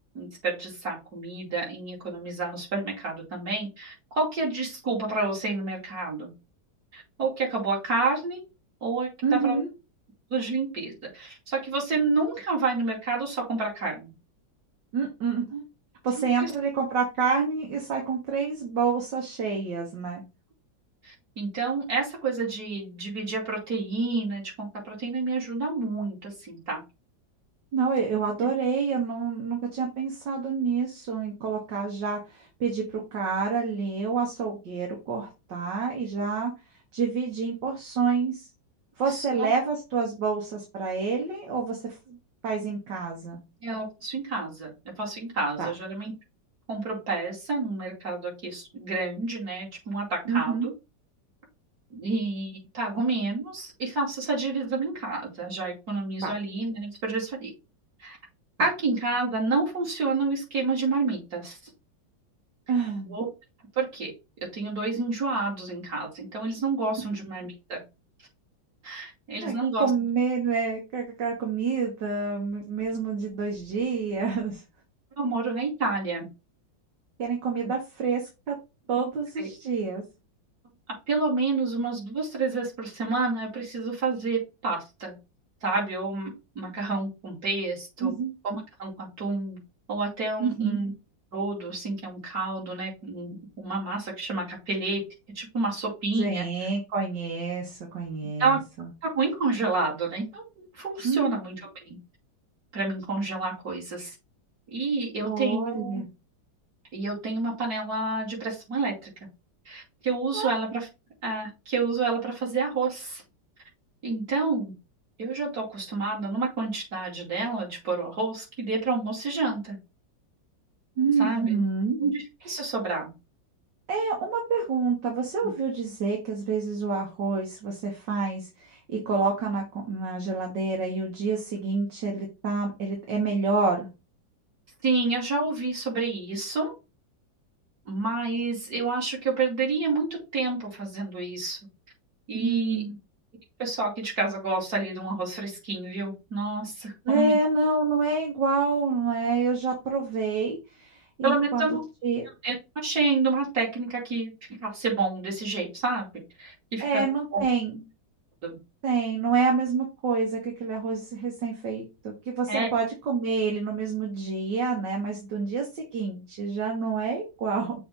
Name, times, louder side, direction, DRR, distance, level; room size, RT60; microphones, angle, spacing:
voice 1, 0.1-6.3 6.9-8.4 8.8-9.6 10.3-14.1 16.2-16.5 21.0-26.8 28.4-28.5 39.1-39.5 43.6-46.1 46.7-50.5 51.9-57.5 58.0-58.2 58.6-61.6 63.1-63.3 63.8-64.1 64.5-67.8 68.8-69.9 75.2-76.3 77.6-77.7 79.4-79.5 81.1-85.1 85.6-88.1 88.4-89.6 89.9-90.9 91.3-95.0 95.3-96.4 98.4-98.6 99.0-101.5 101.8-102.0 102.7-104.1 104.7-106.0 106.9-109.1 109.7-110.9 111.2-113.2 114.0-114.7 115.2-119.8 121.2-121.4 122.0-123.1 134.8-136.7 137.9-141.6 142.3-142.8 143.6-147.3 151.2-151.8 152.4-154.3 154.6-156.1 156.4-157.0 157.3-157.4 158.4-158.6 162.5-162.7, right 3 dB, 50° right, -3 dB, 3.1 m, -29 dB
voice 2, 9.2-9.7 14.9-15.6 16.0-20.2 27.7-36.5 36.9-38.5 39.0-42.2 42.4-43.4 45.6-45.7 50.3-50.7 56.2-56.3 62.7-63.2 69.4-74.6 77.2-78.5 78.9-80.0 88.0-88.3 90.4-90.8 96.2-98.9 101.0-101.4 105.2-106.1 110.3-110.5 121.0-122.0 123.9-133.9 142.3-143.0 147.1-152.2 156.8-157.8 158.8-167.8, right 5 dB, 70° right, 1 dB, 2.0 m, -28 dB
6.6 x 2.8 x 5.2 m, 0.27 s
omnidirectional pair, 2.0 m